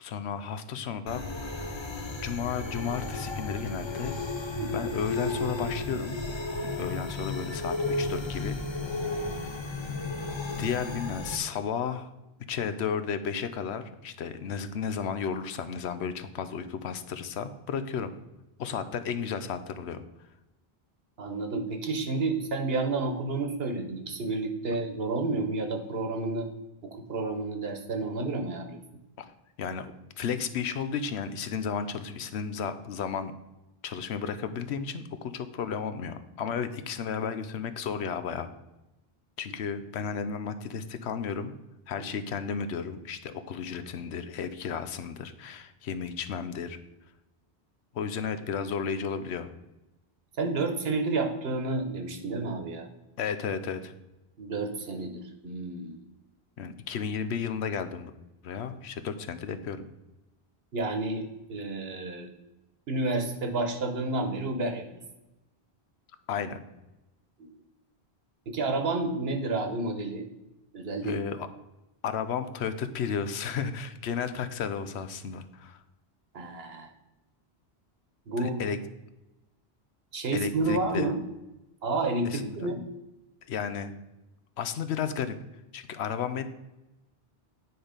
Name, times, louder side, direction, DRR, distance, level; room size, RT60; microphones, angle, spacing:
voice 1, 0.0-1.7 2.2-4.2 4.7-6.2 6.8-8.6 10.6-12.1 12.5-18.1 18.6-20.0 29.2-29.3 29.6-33.3 33.8-38.5 39.4-41.5 41.9-46.8 47.9-49.5 53.2-53.9 56.6-58.1 58.4-59.9 66.3-66.6 71.0-71.5 72.0-75.8 78.4-78.8 80.3-81.1 82.2-82.6 83.5-83.9 84.6-85.3 85.7-86.4, left 6 dB, 90° left, 11 dB, 1.0 m, -33 dB
sound 1, 1.1-11.4, left 2 dB, 30° left, 0.7 m, -33 dB
voice 2, 21.2-26.5 26.8-28.8 50.4-52.9 54.4-56.0 60.7-62.3 62.9-64.9 67.4-67.5 68.5-70.2 70.7-71.2 76.3-76.9 78.3-78.6 80.1-81.2 81.8-82.8, right 3 dB, 65° right, 6 dB, 1.3 m, -30 dB
9.3 x 4.5 x 5.0 m, 0.97 s
omnidirectional pair, 1.1 m